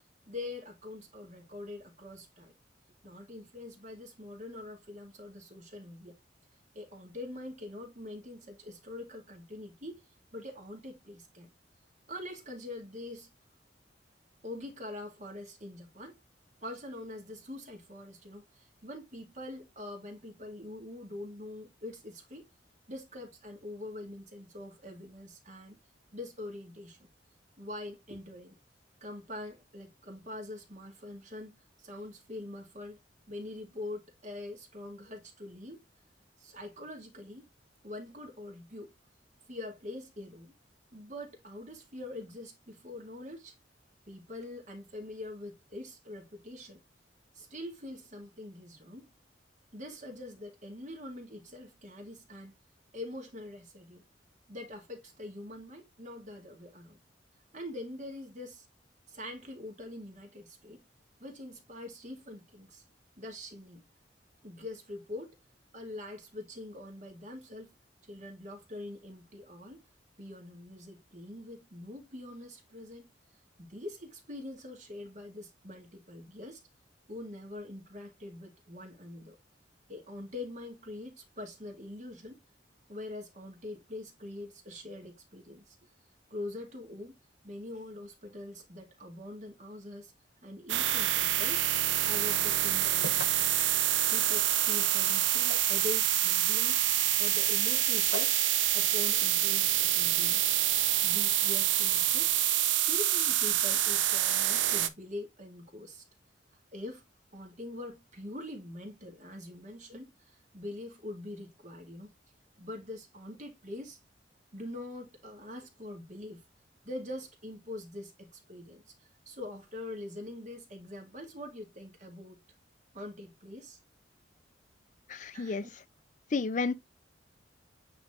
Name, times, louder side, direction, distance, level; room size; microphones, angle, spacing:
voice 1, 0.3-2.5 3.0-6.1 6.7-10.0 10.3-11.5 12.1-13.3 14.4-16.2 16.6-22.5 22.9-25.8 26.1-27.0 27.6-28.6 29.0-33.0 33.3-35.8 36.4-37.5 37.8-38.9 39.5-40.5 40.9-43.5 44.1-46.8 47.3-49.1 49.7-52.5 52.9-54.0 54.5-57.0 57.5-58.7 59.1-60.8 61.2-62.8 63.2-63.8 64.4-65.4 65.7-67.7 68.0-69.8 70.2-73.1 73.6-76.6 77.1-79.4 79.9-82.4 82.9-85.8 86.3-90.1 90.4-91.7 92.1-93.5 94.1-96.8 97.2-98.4 98.7-100.6 101.0-102.3 102.9-106.0 106.7-107.0 107.3-112.1 112.6-114.0 114.5-116.4 116.8-118.8 119.3-122.4 122.9-123.8 125.3-125.7, left 1 dB, 40° right, 2.1 m, -44 dB
sound 1, 90.7-104.9, right 12 dB, 90° right, 0.7 m, -27 dB
Swing Whoosh, 93.0-95.0 95.5-95.9 96.3-98.8, left 4 dB, 65° left, 1.0 m, -44 dB
voice 2, 125.1-125.7 126.3-126.7, left 4 dB, 45° left, 0.5 m, -31 dB
8.8 x 3.1 x 3.6 m
head